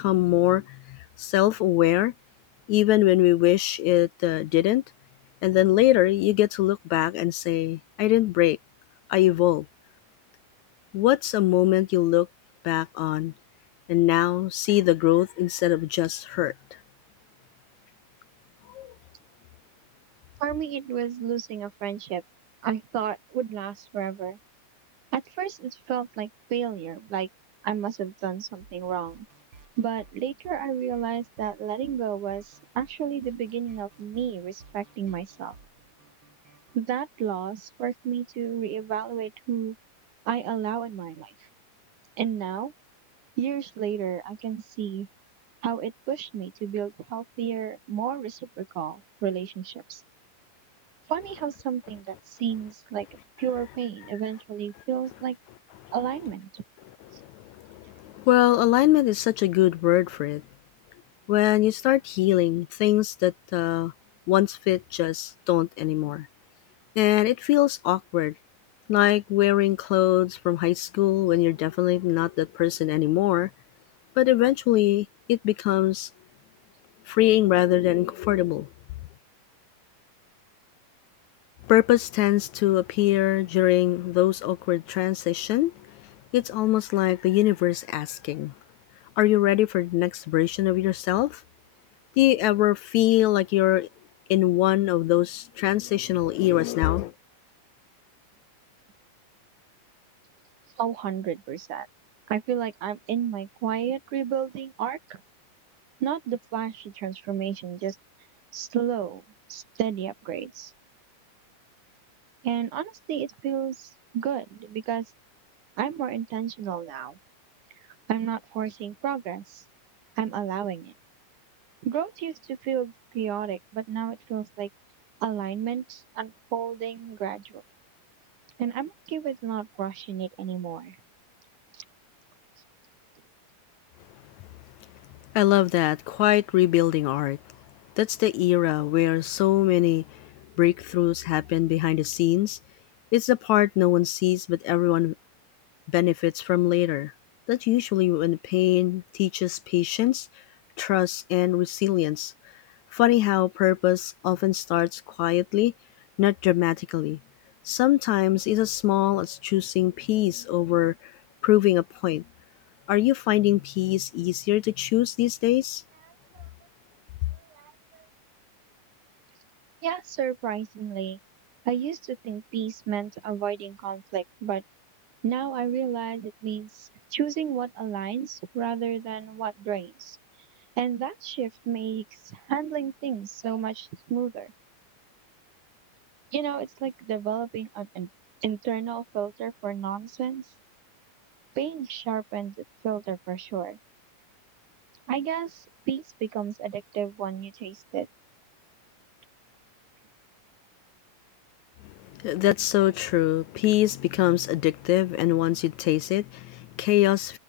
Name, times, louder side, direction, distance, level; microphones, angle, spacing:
voice 1, 0.0-2.1 2.7-4.8 5.4-8.6 9.1-9.7 10.9-12.3 12.6-13.3 13.9-16.5 18.7-18.9 55.9-56.0 57.1-60.4 61.3-63.9 64.3-66.3 67.0-68.3 68.9-73.5 74.2-76.1 77.1-78.7 81.7-85.7 86.0-86.1 86.3-88.5 89.2-91.4 92.2-93.9 94.3-97.1 135.4-137.4 138.0-140.3 140.6-142.6 143.1-145.1 145.9-147.1 147.5-150.3 150.8-152.3 152.9-155.7 156.2-157.2 157.7-161.1 161.4-162.2 162.9-165.8 202.2-207.4, left 15 dB, 75° left, 1.9 m, -22 dB
voice 2, 20.4-22.2 22.6-24.4 25.1-27.3 27.6-29.3 29.8-35.5 36.7-39.8 40.3-41.3 42.2-42.7 43.4-45.1 45.6-50.0 51.1-53.1 53.4-55.4 55.9-56.6 100.8-101.9 102.3-105.2 106.0-108.0 108.5-109.2 109.5-110.7 112.4-113.9 114.1-115.1 115.8-117.2 118.1-119.6 120.2-120.9 121.8-124.7 125.2-127.6 128.6-131.0 131.8-131.9 166.3-166.5 167.5-168.0 169.8-171.2 171.7-174.6 175.2-180.2 180.8-184.5 186.3-188.1 188.4-190.5 191.6-192.5 192.8-193.8 195.1-198.1, right 9 dB, 70° right, 3.3 m, -31 dB
sound 1, 28.6-37.0, right 4 dB, 35° right, 3.7 m, -54 dB
omnidirectional pair, 3.7 m